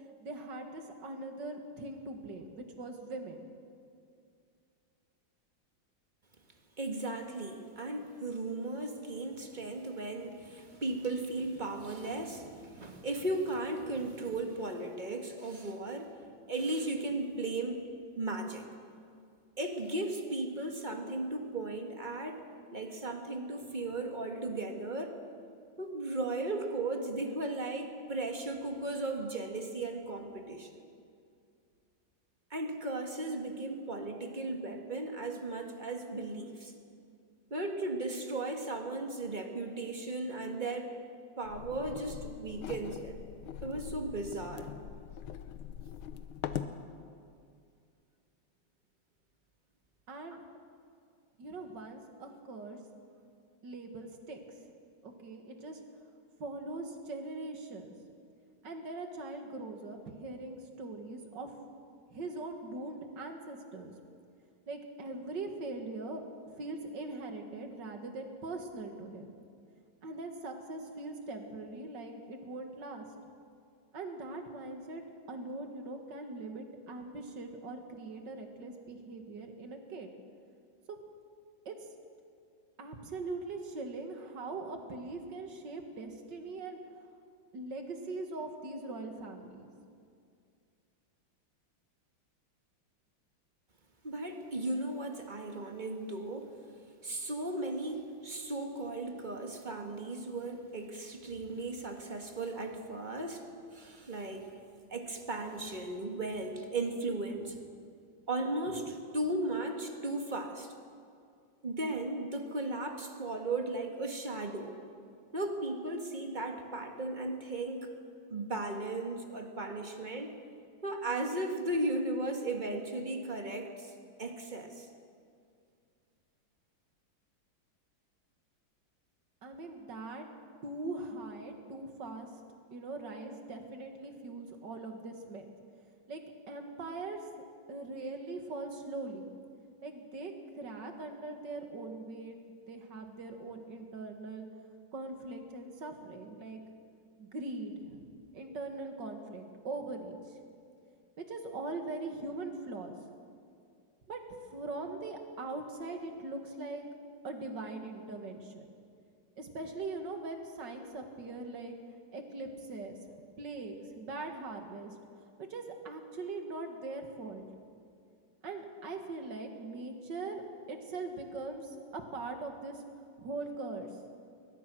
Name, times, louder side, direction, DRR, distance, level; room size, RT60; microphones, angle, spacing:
voice 1, 0.2-3.4 50.1-50.4 51.4-52.8 53.6-54.4 55.0-55.8 56.4-57.9 58.6-61.5 62.1-63.9 64.7-66.2 66.6-69.3 70.0-73.1 73.9-80.1 80.9-81.0 81.7-81.8 82.8-86.8 87.5-89.7 129.4-130.3 130.6-132.3 132.7-135.5 136.1-136.2 136.5-137.2 137.7-139.3 139.8-142.4 142.7-144.5 144.9-146.6 147.2-148.1 148.3-150.4 151.2-153.0 154.1-154.2 154.5-156.9 157.2-158.7 159.4-163.0 163.4-167.5 168.4-170.4 170.7-172.8 173.2-173.9, right 3 dB, 60° right, 5 dB, 2.4 m, -41 dB
voice 2, 6.8-17.9 18.2-18.7 19.6-22.4 22.7-25.2 25.8-30.7 32.5-36.7 37.5-40.9 41.4-43.2 43.6-44.7 94.0-96.5 97.0-103.5 103.7-104.5 104.9-107.6 108.3-110.7 111.6-114.7 115.3-117.9 118.3-120.3 120.8-123.9 124.2-124.9, right 2 dB, 25° right, 4 dB, 1.6 m, -36 dB
sound 1, 41.5-46.8, left 9 dB, 80° left, 1.7 m, -42 dB
21.0 x 20.5 x 6.2 m, 2.3 s
omnidirectional pair, 2.2 m